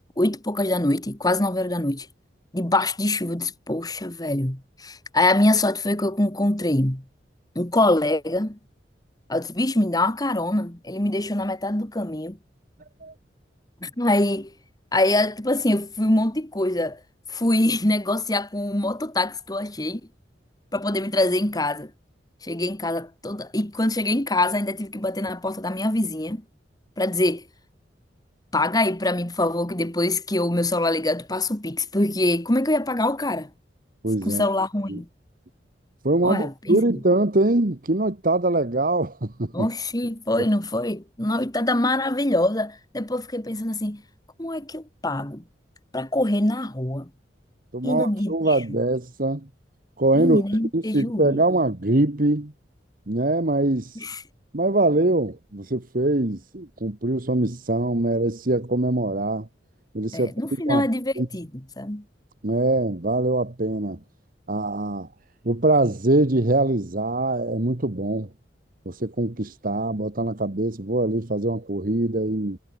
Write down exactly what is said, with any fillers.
Oito e poucas da noite, quase nove horas da noite. Debaixo de chuva, eu disse, poxa, velho. Aí a minha sorte foi que eu encontrei um colega. Aí eu disse, bicho, me dá uma carona. Ele me deixou na metade do caminho. Aí, aí, é, tipo assim, eu fui um monte de coisa. Fui negociar com o mototáxi que eu achei pra poder me trazer em casa. Cheguei em casa toda. E quando cheguei em casa, ainda tive que bater na porta da minha vizinha pra dizer: paga aí pra mim, por favor, que depois que o meu celular ligar, tu passa o Pix. Porque como é que eu ia pagar o cara? Pois Com é. celular ruim. Foi uma Olha, aventura e pense. tanto, hein? Que noitada legal. Oxi, foi, não foi? Noitada maravilhosa. Depois eu fiquei pensando assim: como é que eu pago pra correr na rua? Tomar Ainda uma de chuva chuva. dessa, correndo Menina, ainda de risco de pegar prejuízo. uma gripe, né? Mas, mas valeu. Você fez, cumpriu sua missão, merecia comemorar, merecia É, no ter final uma, é divertido, sabe? né? Valeu a pena. A, a- o prazer de realizar é muito bom. Você conquistar, botar na cabeça, vou ali fazer uma corrida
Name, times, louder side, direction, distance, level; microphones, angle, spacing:
voice 1, 0.2-2.1 2.5-7.0 7.6-8.6 9.3-12.4 13.8-14.5 14.9-17.0 17.3-20.0 20.7-21.9 22.4-26.4 27.0-27.4 28.5-33.5 34.3-35.1 36.2-36.8 39.5-44.0 44.4-45.4 45.9-47.1 47.8-48.3 50.2-51.4 54.0-54.2 60.1-61.5 61.8-62.0, left 1 dB, 20° left, 2.1 m, -24 dB
voice 2, 34.0-34.5 34.9-35.0 36.0-39.7 47.7-49.5 50.0-50.4 50.7-52.5 53.1-54.0 54.5-59.5 59.9-60.3 60.7-60.8 61.2-61.3 62.4-64.0 64.5-65.1 65.4-68.3 68.8-72.6, right 2 dB, 50° right, 1.6 m, -23 dB
head